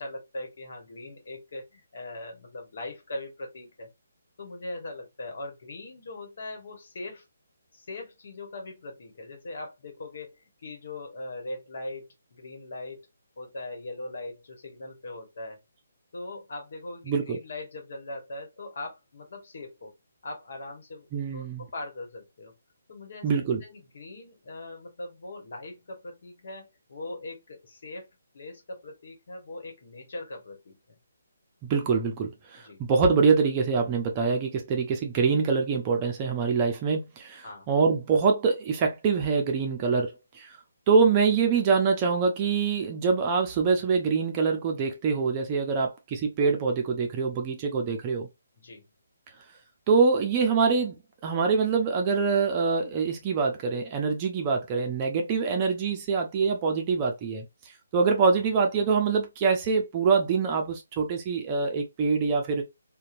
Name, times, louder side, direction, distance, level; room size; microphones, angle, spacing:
voice 1, 0.0-3.9 4.4-7.2 7.7-12.0 12.3-13.0 13.4-15.6 16.1-19.9 20.2-21.1 21.3-22.5 22.9-23.3 23.6-28.1 28.3-31.0 32.6-32.8 37.4-37.7 48.6-48.8, left 2 dB, 60° left, 1.2 m, -40 dB
voice 2, 17.1-17.4 21.1-21.6 23.2-23.6 31.6-40.5 40.9-48.3 49.9-51.0 51.2-57.4 57.9-62.6, right 5 dB, 25° right, 0.5 m, -25 dB
2.8 x 2.2 x 2.5 m
hypercardioid pair, 155°, 0 cm